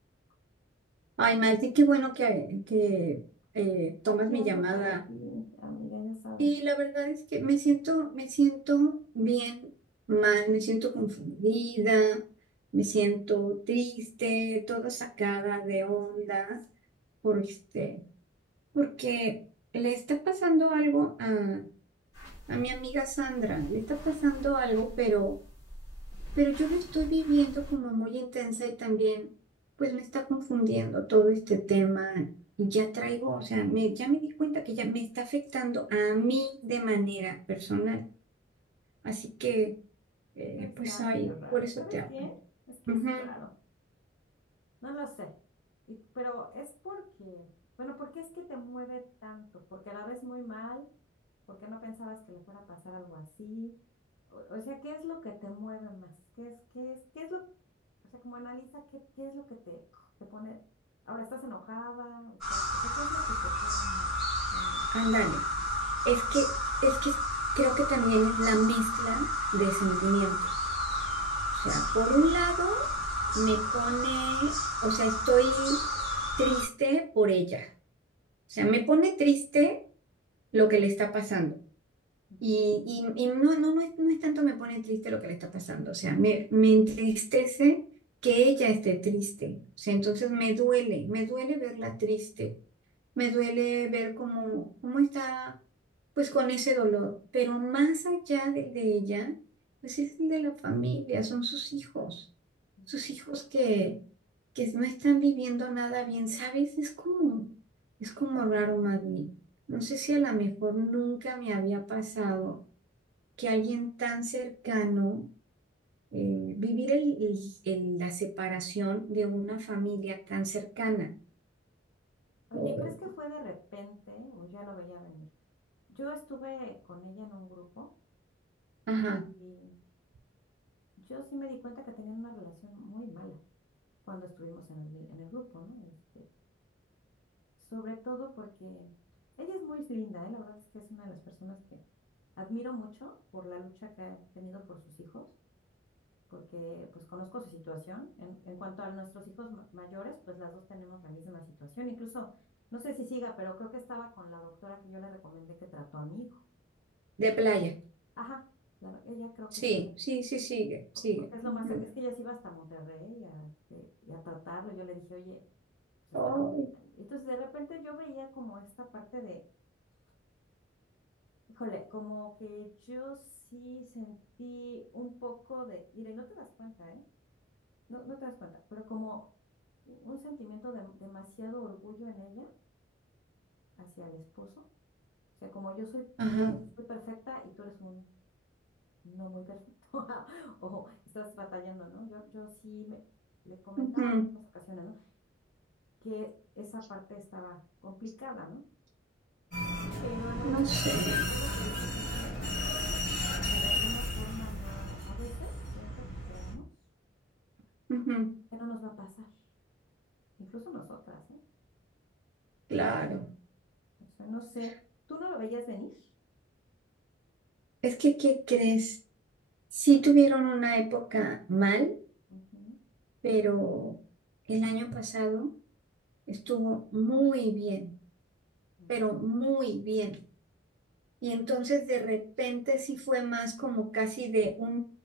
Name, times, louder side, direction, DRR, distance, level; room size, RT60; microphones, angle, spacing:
voice 1, 1.2-3.2 3.5-5.0 6.4-9.7 10.1-12.2 12.7-16.6 17.2-18.0 18.7-19.3 19.7-21.7 22.5-25.3 26.4-29.3 29.8-32.3 32.6-38.0 39.0-39.7 40.4-42.0 42.9-43.3 64.9-65.4 66.1-66.5 66.8-67.2 67.6-69.3 69.5-70.4 71.5-72.9 73.3-74.5 74.8-75.8 76.4-77.7 78.5-79.8 80.5-81.6 82.4-87.8 88.2-92.5 93.2-95.5 96.2-99.3 99.8-102.2 102.9-104.0 104.6-107.5 108.0-109.3 109.7-112.6 113.4-115.3 116.1-121.1 122.5-122.9 128.9-129.2 157.2-157.8 159.6-161.8 166.1-166.7 186.2-186.6 193.8-194.2 200.4-201.3 207.9-208.3 212.7-213.3 217.8-219.0 219.7-221.9 223.2-223.9 224.5-225.5 226.3-227.9 228.9-230.2 231.2-234.8, right 3 dB, 65° right, 2 dB, 0.4 m, -28 dB
voice 2, 4.0-6.5 40.6-42.3 42.7-43.5 44.8-45.3 45.9-47.5 47.8-50.9 51.5-53.7 54.3-56.1 56.4-57.4 58.1-60.6 61.1-64.1 64.5-64.8 82.5-82.6 90.4-90.6 102.8-102.9 122.5-125.3 125.9-127.9 129.0-129.8 131.0-133.4 134.1-135.9 137.6-138.9 139.4-141.8 142.4-145.2 146.3-152.3 152.7-156.4 158.2-158.4 158.8-159.9 161.3-165.4 166.3-166.6 167.0-169.4 171.5-177.0 177.9-179.3 179.9-182.5 183.8-184.5 185.4-186.1 186.8-188.1 189.0-189.6 189.9-193.0 193.4-194.2 194.7-195.0 196.0-196.3 196.6-198.6 200.0-200.7 201.3-202.4 203.5-206.6 208.6-209.3 210.4-211.4 214.0-214.7 215.1-216.1 222.3-222.8 228.8-229.1, left 1 dB, 85° left, -1 dB, 0.5 m, -43 dB
walking on carpet, 22.1-27.7, equal, 20° left, 1.8 m, -44 dB
sound 1, 62.4-76.6, left 1 dB, ahead, 1.6 m, -31 dB
sound 2, 199.5-206.5, left 1 dB, 45° left, 1.5 m, -34 dB
4.8 x 2.1 x 2.5 m, 0.38 s
head